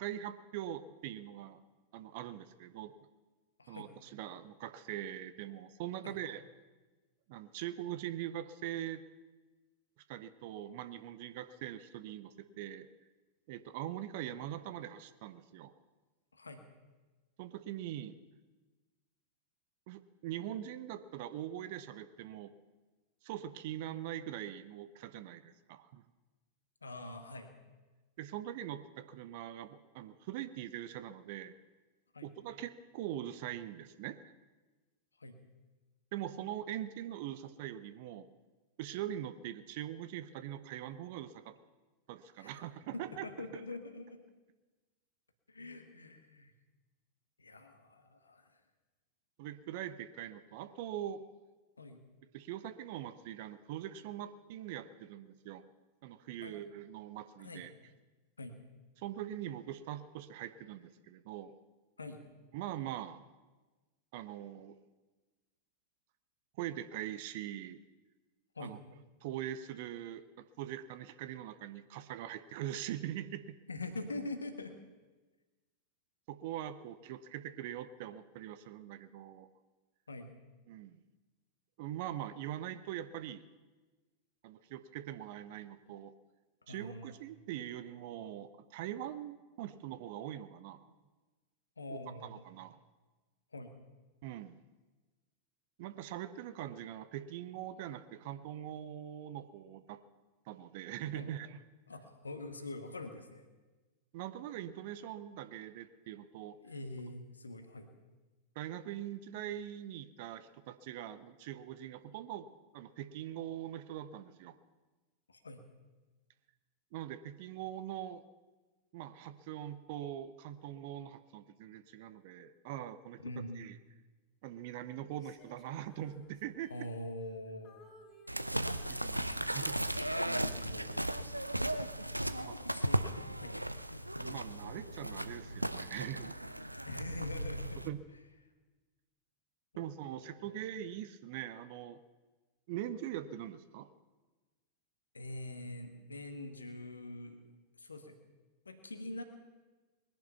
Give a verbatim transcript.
会発表っていうのが、あの、あるんですけれど、あの、はい。私らの学生でも、その中で、えあの、中国人留学生ふたりと、まあ、日本人学生ひとり乗せて、えっと、青森から山形まで走ったんですよ。はい。その時に、ふ日本人だったら大声で喋っても、そうそう気にならないぐらいの大きさじゃないですか。ああ、はい。で、その時乗ってた車が、あの、古いディーゼル車なので、はい。音が結構うるさいんですね。はい。でも、そのエンジンのうるささよりも、後ろに乗っている中国人ふたりの会話の方がうるさかったですから。いやそれくらいでかいのと、あと、ー、はい。えっと、弘前のお祭りであの、プロジェクションマッピングやってるんですよ。あの、冬あ、のお祭りで。はい。はい。その時に僕スタッフとして入ってるんですけれど、はい。まあまあ、あの、声でかいし、あの、はい。投影するプロジェクターの光の中に傘が入ってくるし、そこはこう気をつけてくれよって思ったりはするんだけど、はい。うん。まあまあ言わないとやっぱりあの気をつけてもらえないのと、中国人っあていうよりも台湾の人の方が多いのかなあ、多かったのかな。ああ、はい。うん。なんか喋ってる感じが北京語ではなくて広東語の方だったので ああ、あ、すごいわかるんですね。なんとなくイントネーションだけでっていうのと、ええ、すごい。はい。大学院時代にいた人たちが、中国人がほとんどあの北京語の人だったんですよ。はい。なので、北京語の、まあ、発音と広東語の発音って全然違うので、ああ、このう人たち、ん。あの南の方の人だなと思ってああ、聞いてました。まはい。あ、まあ、慣れっちゃ慣れですよね。でも、その、瀬戸芸いいっすね。あの、年中やってるんですか？えー、年中、そうですね。まあ、気になっ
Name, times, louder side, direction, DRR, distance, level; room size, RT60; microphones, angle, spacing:
voice 1, 0.0-1.6 1.9-2.9 3.7-6.4 7.3-9.0 10.1-12.9 13.5-15.7 17.4-18.1 19.9-22.5 23.2-26.0 28.2-31.5 32.2-34.2 36.1-38.3 38.8-41.5 42.1-43.6 49.4-51.2 52.3-55.6 56.0-57.7 59.0-61.5 62.5-63.2 64.1-64.8 66.6-67.8 68.6-68.8 69.2-70.2 70.6-73.6 76.3-79.5 80.7-81.0 81.8-83.4 84.4-86.1 86.7-90.8 91.9-92.8 94.2-94.6 95.8-100.0 100.5-101.6 104.1-106.6 108.6-112.5 112.7-114.5 116.9-118.2 118.9-123.2 123.5-123.8 124.4-126.7 128.9-129.8 132.4-132.5 134.2-136.4 137.9-138.0 139.8-142.0 142.7-143.9, right 11 dB, 50° right, 13 dB, 0.7 m, -42 dB
voice 2, 3.6-3.9 6.0-6.2 16.3-16.7 26.8-27.5 32.1-32.3 35.2-35.4 42.4-42.7 43.1-44.2 45.5-46.5 47.4-48.6 51.8-52.1 56.4-56.6 57.4-57.7 58.4-58.6 62.0-62.3 68.5-68.7 73.7-74.7 80.1-80.3 86.6-87.2 91.8-92.5 93.5-93.8 101.2-101.3 101.9-103.4 106.6-107.9 115.3-115.6 123.2-123.7 126.7-127.8 129.4-131.0 132.3-133.6 136.8-137.9 139.7-140.6 145.1-147.4 147.7-148.2 148.6-149.2, left 2 dB, 75° left, 7 dB, 1.3 m, -45 dB
Female singing, 125.1-127.4 127.6-129.7 130.2-130.5, left 1 dB, 35° left, 2.2 m, -60 dB
sound 1, 128.3-137.9, right 1 dB, 85° right, 0.5 m, -36 dB
20.5 x 10.5 x 5.7 m, 1.2 s
figure-of-eight pair, 90°, 0 cm